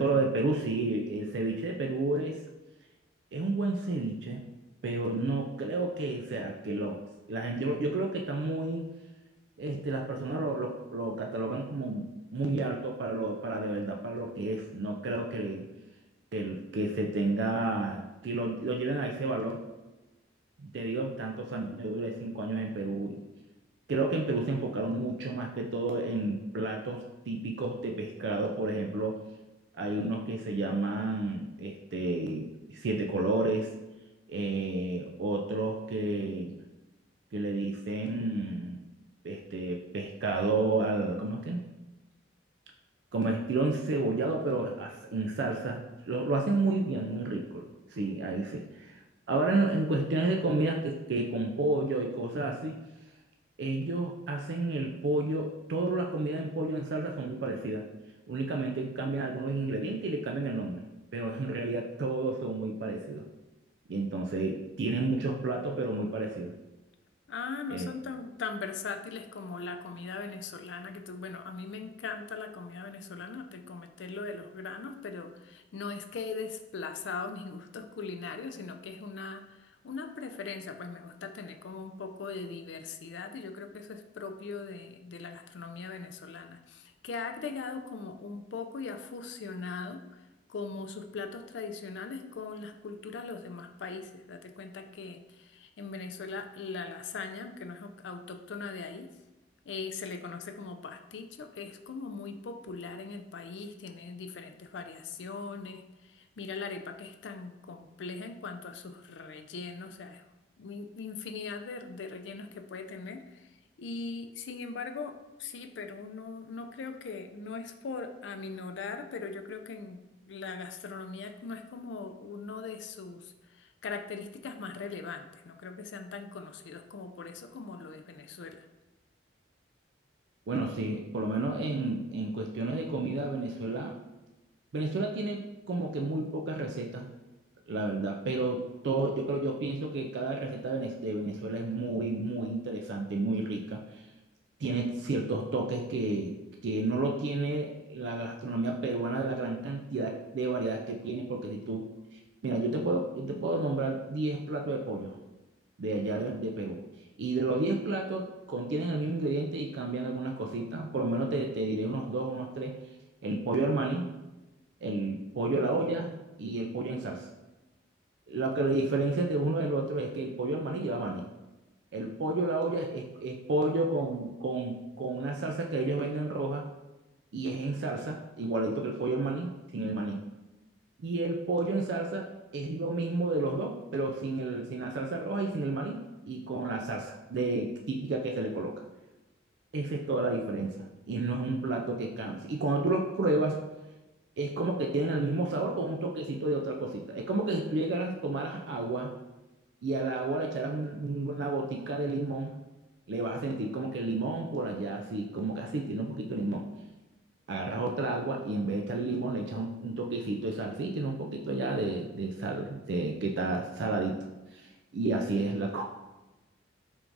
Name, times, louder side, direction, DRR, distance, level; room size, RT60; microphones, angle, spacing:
voice 1, 0.0-2.4 3.3-4.4 4.8-7.0 7.3-8.9 9.6-12.1 12.3-15.6 16.3-19.6 20.6-23.2 23.9-29.2 29.8-33.7 34.3-36.5 37.3-38.8 39.2-41.6 43.1-49.0 49.3-52.8 53.6-57.9 58.3-60.8 61.1-63.2 63.9-66.5 67.7-67.9 130.5-133.9 134.7-137.0 137.7-144.0 144.6-146.3 146.6-151.8 152.4-155.1 155.8-156.8 157.2-162.7 163.2-164.1 164.8-166.1 166.4-167.3 168.3-171.3 171.9-176.7 177.3-180.2 181.0-188.8 189.7-193.6 194.4-199.1 199.8-202.5 203.1-206.7 207.5-214.2 214.5-215.8, right 2 dB, 65° right, 2 dB, 0.4 m, -31 dB
voice 2, 67.3-99.1 99.7-110.2 110.6-113.5 113.8-115.1 115.4-128.7, left 4 dB, 75° left, 6 dB, 0.4 m, -40 dB
3.6 x 2.6 x 4.5 m, 1.0 s
head